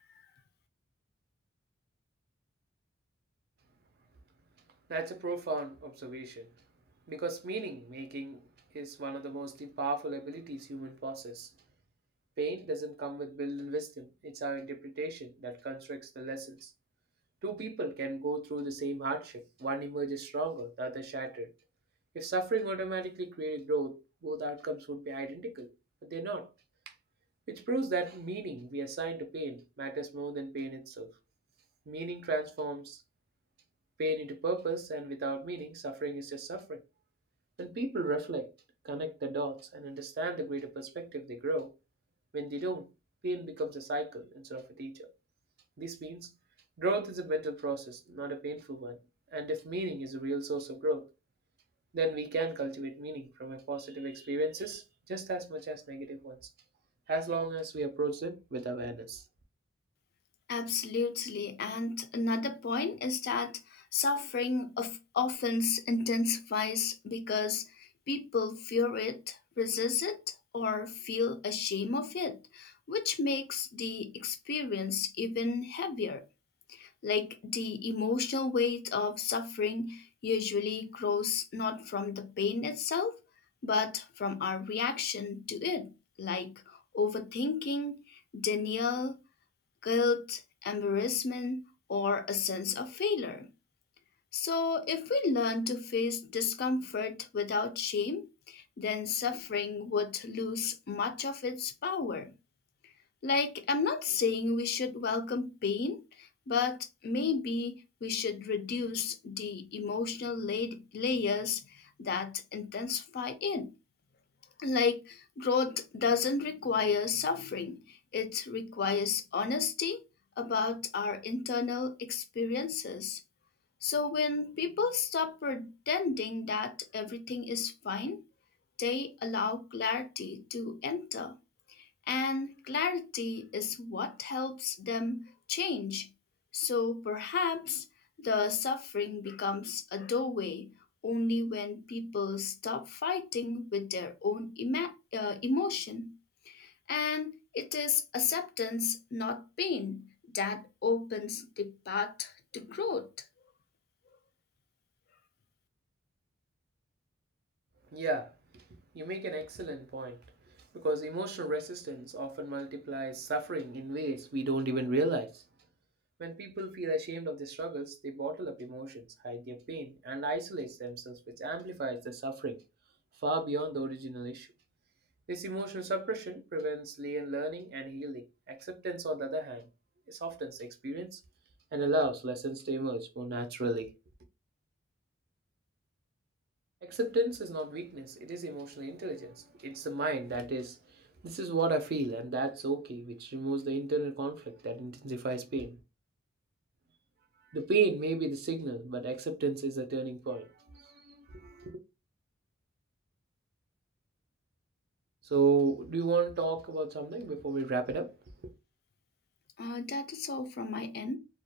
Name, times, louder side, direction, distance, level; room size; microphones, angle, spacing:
voice 1, 4.9-6.5 7.1-8.4 8.7-11.5 12.4-16.7 17.4-21.5 22.1-25.7 26.0-26.5 27.5-31.1 31.9-33.0 34.0-36.8 37.6-38.5 38.8-41.7 42.3-42.9 43.2-45.1 45.8-46.3 46.8-49.0 49.3-51.1 51.9-56.4 57.1-59.2 157.9-158.3 158.9-160.2 160.7-165.4 166.2-172.6 173.2-174.5 175.3-179.6 180.1-181.2 181.7-183.9 186.8-195.8 197.5-201.8 205.3-208.1 208.4-208.5, right 2 dB, 50° right, 0.4 m, -34 dB
voice 2, 60.5-70.2 70.5-76.2 76.7-83.1 83.6-85.9 86.2-89.2 89.8-93.5 94.3-102.3 103.2-113.7 114.6-120.0 120.4-123.2 123.8-128.2 128.8-131.3 132.1-136.1 136.5-137.8 138.2-140.7 141.0-146.1 146.5-150.1 150.3-153.1 209.6-211.2, left 5 dB, 50° left, 0.4 m, -32 dB
2.2 x 2.1 x 2.7 m
head